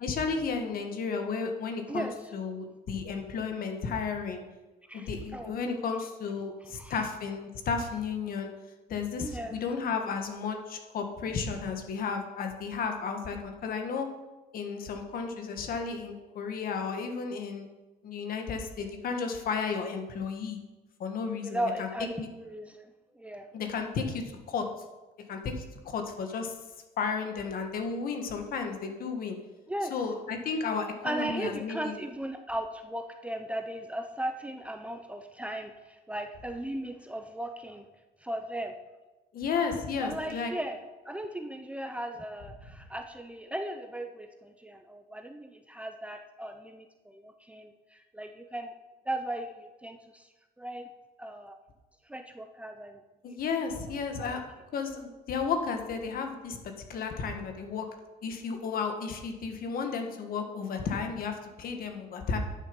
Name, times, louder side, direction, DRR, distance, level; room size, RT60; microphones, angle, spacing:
voice 1, 0.0-4.4 4.9-8.5 8.9-14.1 14.5-17.7 18.0-20.6 21.0-21.9 22.2-22.3 23.5-24.7 25.3-26.5 27.0-29.4 29.9-31.9 39.3-40.5 53.2-54.4 54.7-56.6 56.9-57.9 58.2-62.4, left 5 dB, 60° left, 5 dB, 1.7 m, -33 dB
voice 2, 4.9-5.5 6.8-7.0 9.2-9.6 21.4-23.5 29.7-29.9 31.0-37.9 38.2-38.7 40.0-40.8 41.1-48.7 49.1-50.3 50.6-50.9 51.2-51.6 52.1-53.0 53.3-53.4 54.2-54.4, right 1 dB, 5° right, 6 dB, 0.7 m, -37 dB
10.5 x 6.9 x 5.4 m, 1.1 s
cardioid pair, 110°, 17 cm